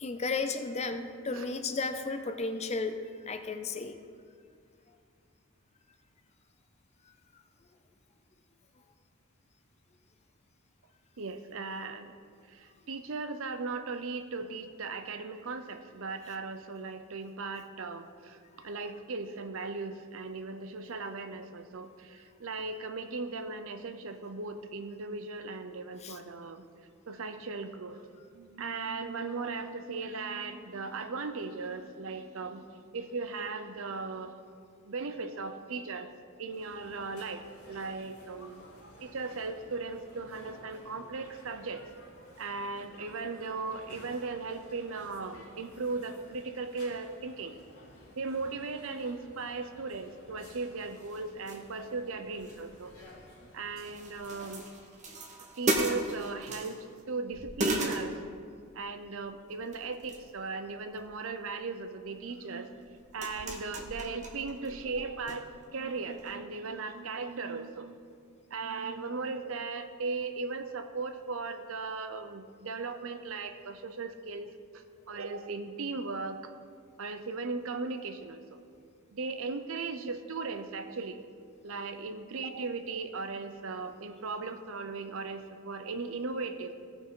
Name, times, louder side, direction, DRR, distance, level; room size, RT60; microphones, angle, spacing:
voice 1, 0.0-3.0 3.3-4.0 26.0-26.2, left 3 dB, 30° left, 8 dB, 0.5 m, -33 dB
voice 2, 11.2-12.1 12.5-26.6 27.1-28.0 28.3-32.6 32.9-34.3 34.8-36.1 36.4-37.4 37.7-38.6 39.0-41.8 42.4-47.6 48.2-52.9 53.5-54.6 55.6-58.1 58.7-67.9 68.5-76.4 77.0-78.6 79.1-81.2 81.6-86.7, right 4 dB, 65° right, 8 dB, 0.6 m, -37 dB
sound 1, 36.5-54.6, left 1 dB, 75° left, 2.2 m, -54 dB
sound 2, 50.5-50.6 50.9-51.9 52.2-53.5 53.8-57.0 57.3-58.7 59.5-60.3 60.7-61.1 62.1-62.2 62.8-65.4 65.6-65.7 66.2-66.4, right 1 dB, 35° right, 0.9 m, -36 dB
16.0 x 5.9 x 3.8 m, 2.2 s
head